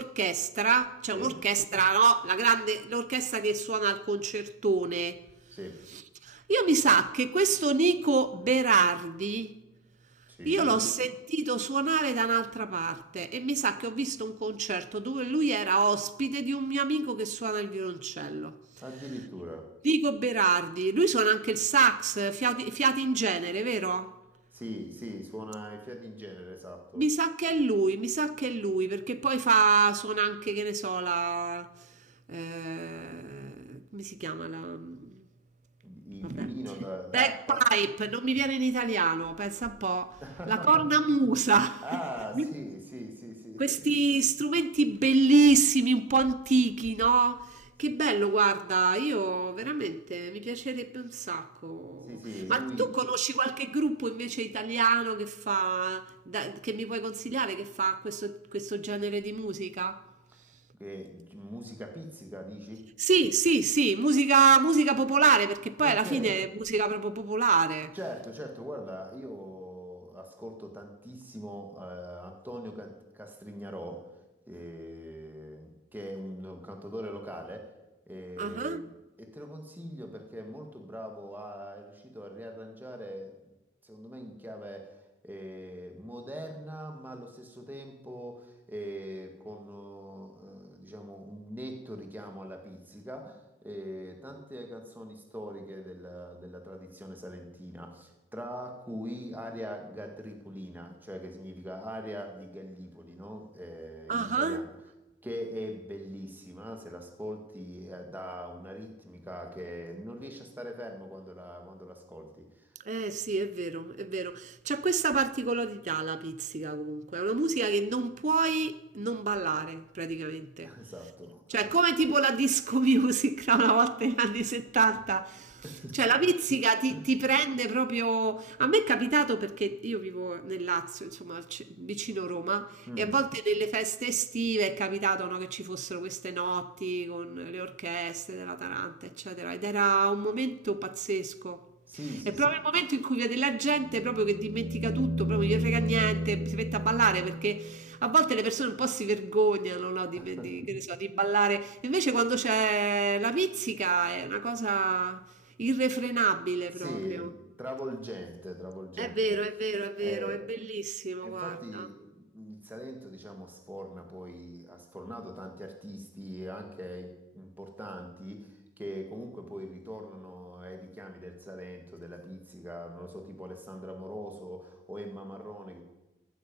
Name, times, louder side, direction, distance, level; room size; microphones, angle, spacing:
voice 1, 0.0-5.2 6.2-9.5 10.4-18.5 19.8-24.1 27.0-31.7 32.3-35.2 36.2-36.5 37.1-40.2 40.5-41.8 42.3-42.5 43.6-52.2 52.5-60.0 63.0-67.9 78.4-78.8 104.1-104.6 112.9-120.7 121.5-125.6 125.9-141.6 142.4-155.2 155.6-157.3 159.0-161.9, right 4 dB, 40° right, 0.6 m, -27 dB
voice 2, 10.3-10.8 18.8-19.7 24.5-27.0 35.8-37.6 40.2-40.8 41.8-44.0 52.0-52.9 60.8-62.8 65.8-66.3 67.9-74.0 74.5-77.7 78.1-78.9 79.2-83.4 83.8-85.0 85.2-104.7 105.2-112.7 120.6-121.7 125.6-126.0 126.9-127.0 132.9-133.2 141.9-142.6 150.2-150.5 156.8-159.4 160.0-160.4 161.2-175.8, equal, 10° right, 1.9 m, -42 dB
sound 1, 143.7-147.8 150.2-150.3, equal, 90° right, 2.4 m, -32 dB
14.5 x 12.5 x 5.4 m
head